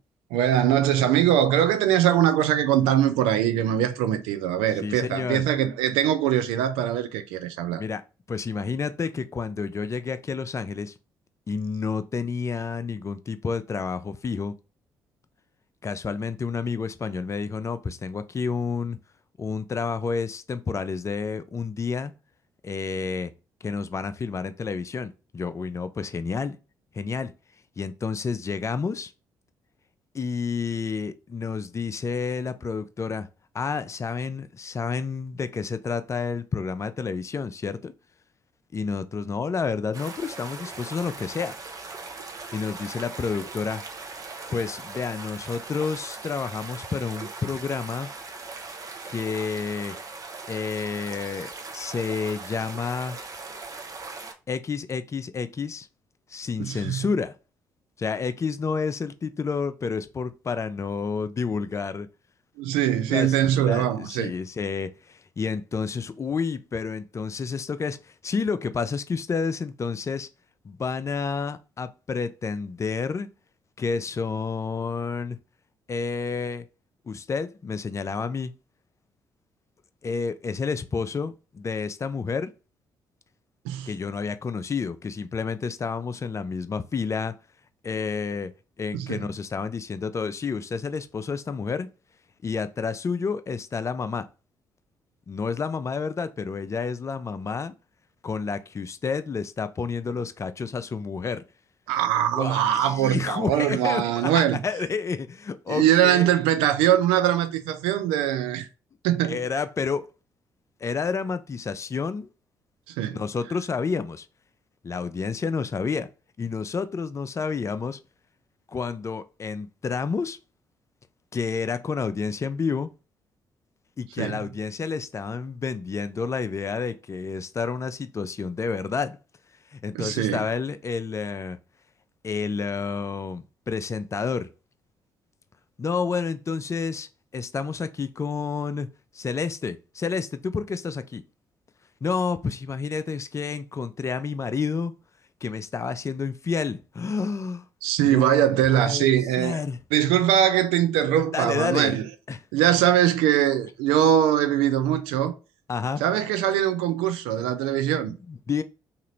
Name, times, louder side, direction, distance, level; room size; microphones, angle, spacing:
voice 1, 0.3-7.8 56.6-57.0 62.6-64.3 83.6-83.9 88.9-89.3 101.9-104.6 105.7-108.7 109.0-109.4 112.9-113.2 124.2-124.4 129.9-130.4 147.8-149.6 149.9-152.1 152.5-155.3 156.0-158.2, right 11 dB, 70° right, 0.4 m, -22 dB
voice 2, 4.8-5.4 7.8-8.0 8.3-10.9 11.5-14.5 15.8-19.0 19.4-22.1 22.6-23.3 23.6-26.6 26.9-27.3 27.8-29.1 30.1-33.3 33.5-37.9 38.7-41.5 42.5-43.8 44.5-48.1 49.0-49.9 50.5-53.2 54.5-55.9 56.3-57.4 58.0-62.1 63.1-70.3 70.6-73.3 73.8-75.4 75.9-76.7 77.1-78.5 80.0-82.5 83.9-87.3 87.8-88.5 88.8-91.9 92.4-94.3 95.3-97.7 98.2-101.4 102.4-106.4 109.3-110.1 110.8-112.3 113.1-114.3 114.8-116.1 116.4-118.0 118.7-120.4 121.3-122.9 124.0-129.2 129.7-131.6 132.2-134.5 135.8-138.9 139.1-141.2 142.0-144.9 145.4-147.6 148.0-148.4 148.7-149.1 149.4-149.8 151.3-152.0 152.3-152.4 155.7-156.0 158.3-158.6, left 5 dB, 30° left, 0.4 m, -30 dB
sound 1, 39.9-54.3, right 3 dB, 35° right, 0.7 m, -39 dB
2.8 x 2.5 x 3.1 m
figure-of-eight pair, 45°, 10 cm